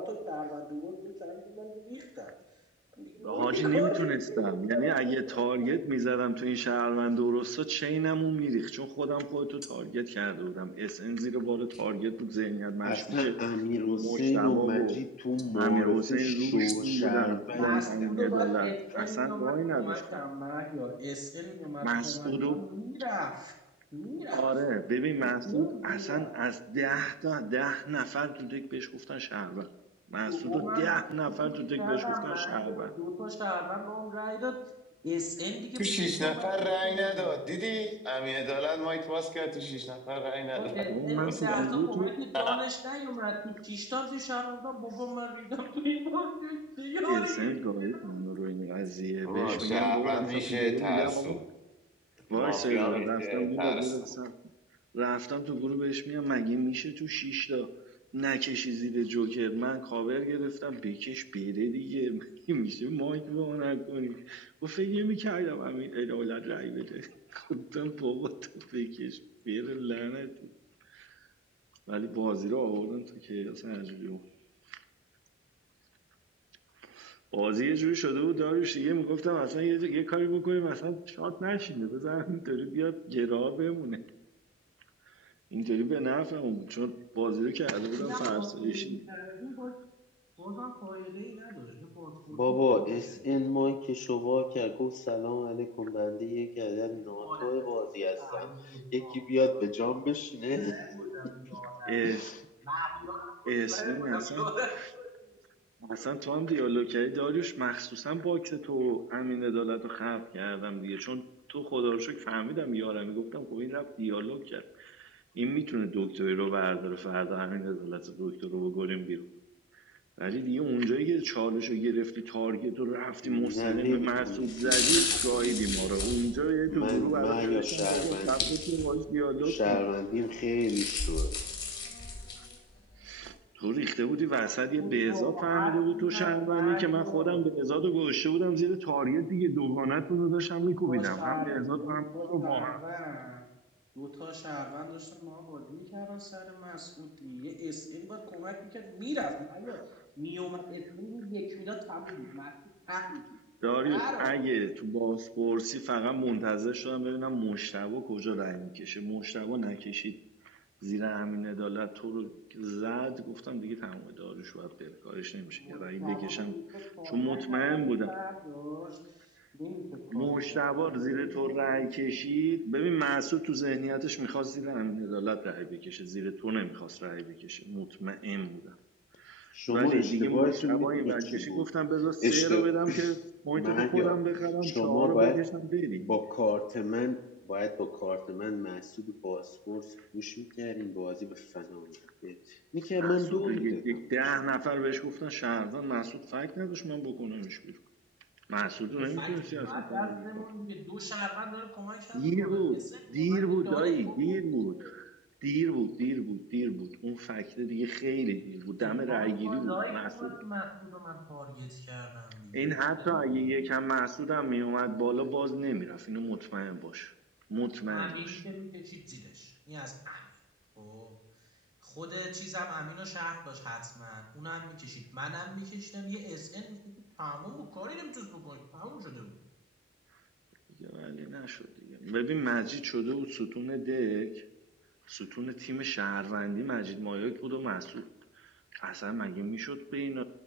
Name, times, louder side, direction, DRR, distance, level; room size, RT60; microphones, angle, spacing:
voice 1, 0.0-2.3 3.0-5.4 17.5-23.5 23.9-24.5 25.2-26.3 30.2-31.1 31.4-34.6 35.0-35.9 36.2-36.5 36.8-37.3 40.5-48.5 87.8-89.8 90.4-92.4 92.7-93.0 97.1-97.4 98.2-99.2 100.5-102.0 102.6-105.3 105.9-106.1 134.4-137.4 140.5-141.5 141.8-143.5 143.9-149.8 150.2-152.5 152.9-153.4 153.8-154.4 165.5-169.0 169.5-171.8 172.2-172.3 198.9-204.4 204.7-204.9 208.8-213.7 217.9-220.3 220.8-221.1 221.8-229.3, equal, 20° right, 2 dB, 1.4 m, -38 dB
voice 2, 3.2-13.3 14.0-15.0 15.5-20.2 21.8-22.6 24.3-29.7 30.1-32.9 40.9-42.1 47.1-51.4 52.3-54.3 54.9-57.7 58.1-68.3 68.5-69.2 69.5-70.5 70.9-71.1 71.9-74.2 74.7-74.8 76.9-84.0 85.5-89.0 101.9-102.3 103.5-104.5 105.8-111.2 111.5-115.1 115.3-119.2 120.2-129.8 133.0-142.8 153.6-160.1 160.8-166.5 166.8-168.1 170.1-178.7 179.2-183.2 183.4-186.1 193.0-197.7 198.5-200.2 202.1-202.8 203.1-205.2 205.4-210.3 212.5-217.1 217.5-218.4 230.8-234.4 235.1-238.0 238.7-240.2, right 4 dB, 85° right, 13 dB, 0.4 m, -31 dB
voice 3, 12.8-17.8 92.3-98.5 98.9-100.7 102.0-102.4 123.2-125.1 125.3-125.9 126.7-128.5 129.5-131.4 179.5-181.6 182.2-183.1 183.6-184.2 184.6-185.4 186.0-189.9 190.1-194.0, left 3 dB, 40° left, 9 dB, 0.4 m, -31 dB
voice 4, 35.8-40.7 41.2-41.4 42.3-42.6 49.2-51.4 52.3-53.9, equal, 5° right, 3 dB, 1.1 m, -32 dB
sound 1, 123.5-123.8 124.4-127.0 127.7-129.1 129.5-129.6 130.4-132.6 133.0-133.1, left 4 dB, 25° left, 1.7 m, -33 dB
11.0 x 4.3 x 6.9 m, 1.0 s
head